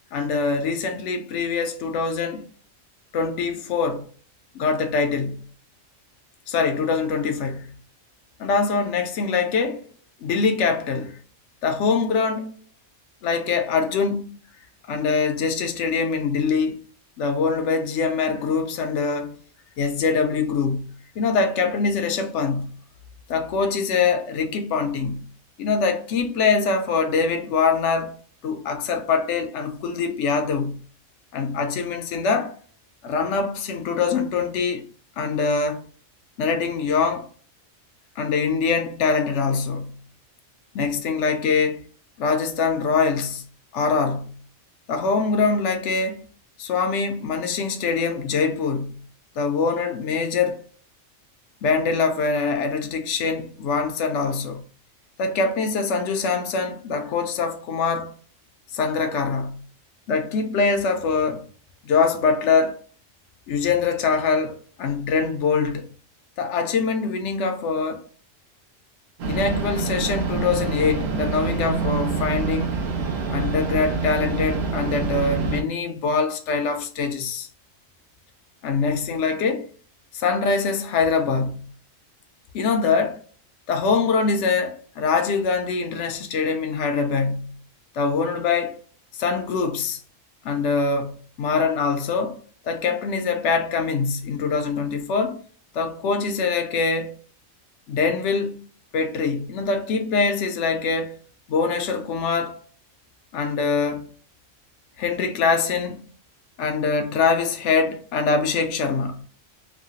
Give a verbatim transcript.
and uh, recently previous two thousand twenty-four got the title, sorry twenty twenty-five. And also next thing like a Delhi capital, the home ground like a Arjun and uh, Justice Stadium in Delhi, the owned by G M R groups and uh, S J W group. You know the captain is Rishabh Pant, the coach is uh, Ricky Ponting. You know the key players are for David Warner to Aksar Patel and Kuldeep Yadav, and achievements in the run-ups in two thousand twenty and uh, narrating young and Indian talented also. Next thing like a Rajasthan Royals R R. The home ground like a Swami Manisingh Stadium Jaipur. The owner major bundle of uh, energetic Shane Watson also. The captain is uh, Sanju Samson, the coaches of Kumar Sangrakara. The key players of uh, Josh Butler, Yuzendra Chahal and Trent Bolt. The achievement winning of uh, Inequal Session two thousand eight, the knowing of uh, finding undergrad talented and that uh, many ball style of stages. And next thing like a Sunrises Hyderabad. You know that the home ground is a Rajiv Gandhi International Stadium in Hyderabad. The owned by Sun Groups and uh, Maran also. The captain is a Pat Cummins in two thousand twenty-four. The coach is a, like a Denville Petri. You know the key players is like a Bhuvaneshwar Kumar and uh, Henry Klassen and uh, Travis Head and Abhishek Sharma.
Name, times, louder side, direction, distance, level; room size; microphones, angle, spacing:
voice 1, 0.1-2.5 3.1-4.0 4.5-5.5 6.5-7.7 8.4-9.9 10.2-11.2 11.6-12.5 13.2-14.3 14.9-16.8 17.2-19.4 19.8-22.8 23.3-25.3 25.6-28.2 28.4-30.8 31.3-32.6 33.0-34.9 35.2-35.9 36.4-37.3 38.2-40.0 40.7-41.9 42.2-43.5 43.7-44.4 44.9-46.3 46.6-49.1 49.4-50.6 51.6-54.6 55.2-58.1 58.7-59.6 60.1-61.5 61.8-62.8 63.5-65.9 66.4-68.0 69.3-72.8 73.3-77.5 78.6-79.7 80.1-81.7 82.5-83.2 83.7-87.6 87.9-88.8 89.1-90.0 90.4-95.4 95.7-97.2 97.9-98.6 98.9-101.2 101.5-102.6 103.3-104.1 105.0-106.0 106.6-109.3, left 5 dB, 70° left, 0.8 m, -23 dB
sound 1, 69.2-75.6, right 5 dB, 80° right, 1.0 m, -26 dB
3.1 x 2.3 x 2.7 m
omnidirectional pair, 1.3 m